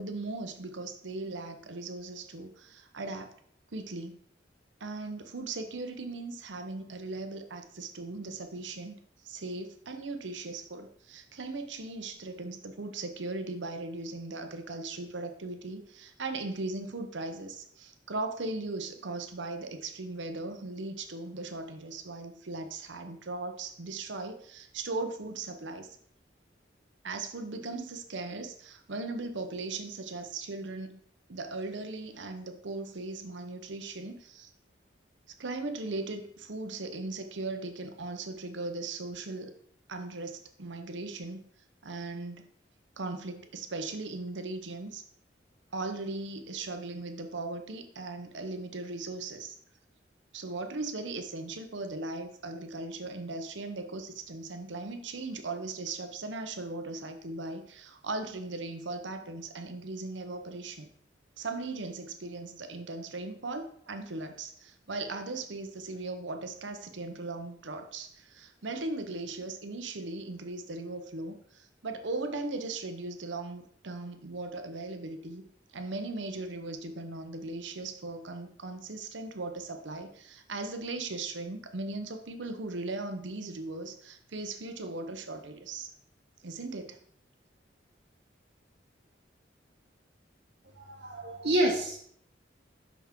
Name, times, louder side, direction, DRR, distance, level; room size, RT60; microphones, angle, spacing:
voice 1, 0.0-3.3 3.7-4.2 4.8-9.0 9.2-26.0 27.0-31.0 31.3-34.5 35.4-39.5 39.9-41.4 41.8-42.5 43.0-45.0 45.7-49.6 50.3-60.9 61.4-75.4 75.7-85.9 86.4-87.0, right 3 dB, 80° right, 6 dB, 0.9 m, -38 dB
voice 2, 90.8-92.0, right 1 dB, 60° right, -4 dB, 1.2 m, -28 dB
6.0 x 5.9 x 3.6 m, 0.63 s
head